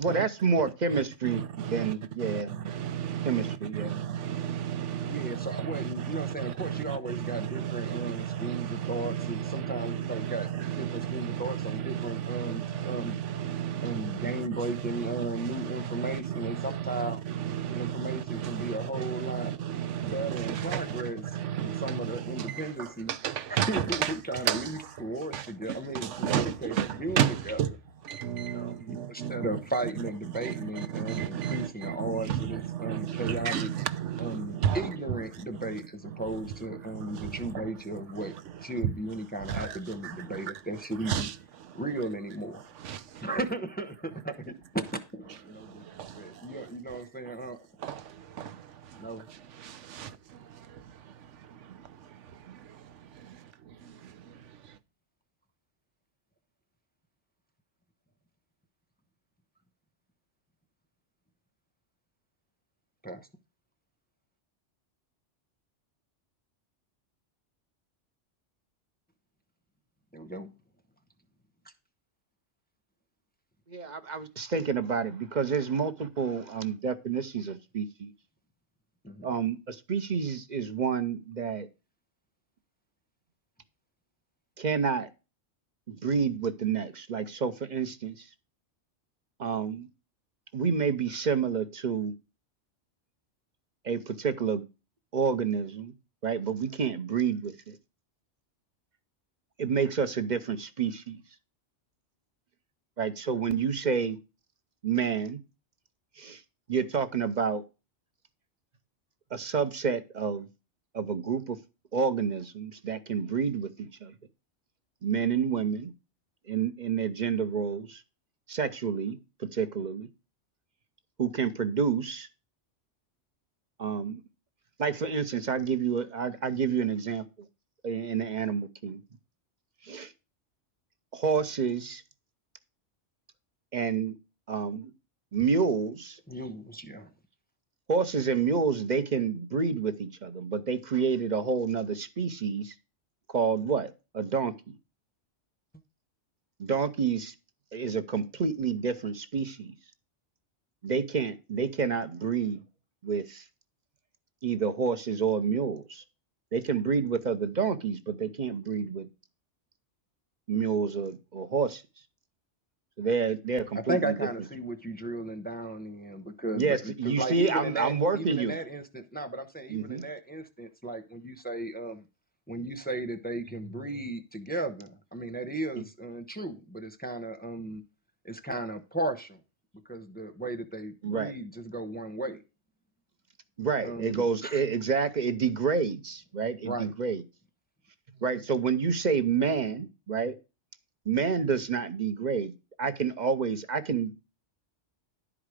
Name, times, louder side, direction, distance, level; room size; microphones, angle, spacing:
voice 1, 0.0-1.4 1.7-2.5 3.2-3.9 73.7-78.1 79.2-81.7 84.6-85.1 85.9-88.3 89.4-89.9 90.5-92.1 93.8-94.7 95.1-95.9 96.2-97.8 99.6-101.2 103.0-104.2 104.8-105.4 106.2-106.4 106.7-107.6 109.3-110.5 110.9-111.6 111.9-114.1 115.0-115.9 116.5-118.0 118.5-120.1 121.2-122.3 123.8-124.2 124.8-127.5 127.8-129.0 129.8-130.1 131.1-132.0 133.7-134.2 134.5-134.9 135.3-136.2 137.9-142.7 143.3-144.7 146.6-147.3 147.7-149.7 150.8-152.6 153.0-153.4 154.4-156.0 156.5-159.1 160.5-161.8 163.0-164.3 166.5-168.6 169.7-170.0 181.0-181.3 183.6-187.2 188.2-190.3 191.1-192.5 192.8-194.1, right 6 dB, 45° right, 0.8 m, -29 dB
voice 2, 0.9-27.7 28.0-38.9 39.4-41.8 42.6-43.3 45.6-47.4 47.8-54.8, right 10 dB, 80° right, 1.0 m, -34 dB
voice 3, 5.1-10.5 10.8-13.2 13.8-17.2 17.7-19.5 20.0-23.1 23.5-27.6 28.5-33.7 34.2-38.3 38.6-41.3 41.7-42.6 43.2-44.8 45.1-45.8 46.1-47.7 49.0-49.3 63.0-63.3 70.1-70.5 79.0-79.3 136.3-137.1 163.9-172.0 172.5-177.8 178.2-179.4 179.8-182.4 183.8-184.6 186.6-186.9, right 2 dB, 10° left, 0.8 m, -35 dB
11.5 x 4.9 x 4.9 m
omnidirectional pair, 1.2 m